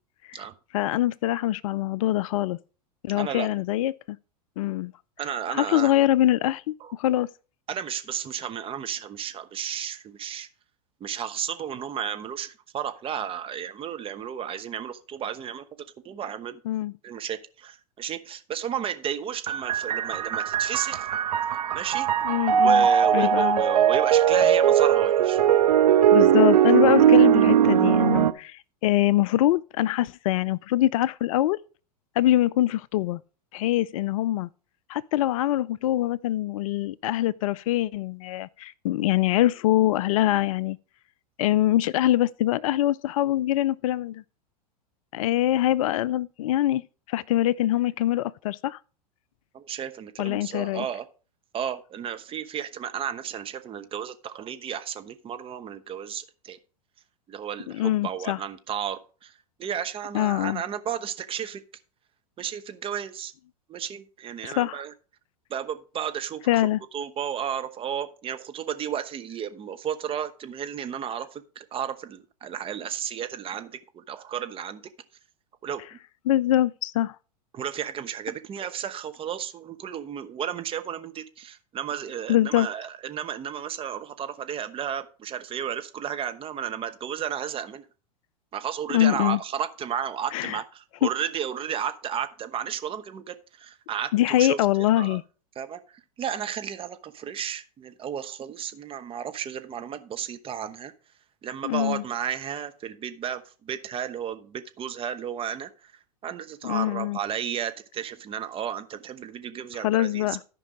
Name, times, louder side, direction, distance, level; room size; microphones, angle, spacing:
voice 1, 0.7-2.6 3.0-4.2 4.6-4.9 5.5-7.3 16.7-16.9 22.2-22.9 23.1-23.6 26.1-31.6 32.2-33.2 33.5-34.5 34.9-40.8 41.4-44.2 45.1-46.8 47.1-48.8 50.2-50.8 57.7-58.4 60.1-60.6 64.4-64.8 66.5-66.8 76.3-77.2 82.3-82.7 88.9-89.4 90.3-90.6 91.0-91.1 94.1-95.2 101.6-102.0 106.6-107.2 109.8-110.4, left 14 dB, 55° left, 0.4 m, -24 dB
voice 2, 3.2-3.5 5.2-5.9 6.8-6.9 7.7-10.5 11.0-15.6 16.0-16.6 17.0-21.1 21.7-25.4 49.5-51.0 51.5-56.6 57.3-59.3 59.6-61.6 62.4-63.3 63.7-64.9 65.5-66.7 66.9-74.8 75.6-76.0 77.5-87.8 88.5-95.2 95.6-95.8 96.2-100.9 101.4-105.9 106.2-110.4, right 9 dB, 25° right, 1.0 m, -33 dB
sound 1, 19.5-28.3, right 9 dB, 75° right, 0.7 m, -19 dB
13.5 x 5.3 x 4.9 m
figure-of-eight pair, 95°, 21 cm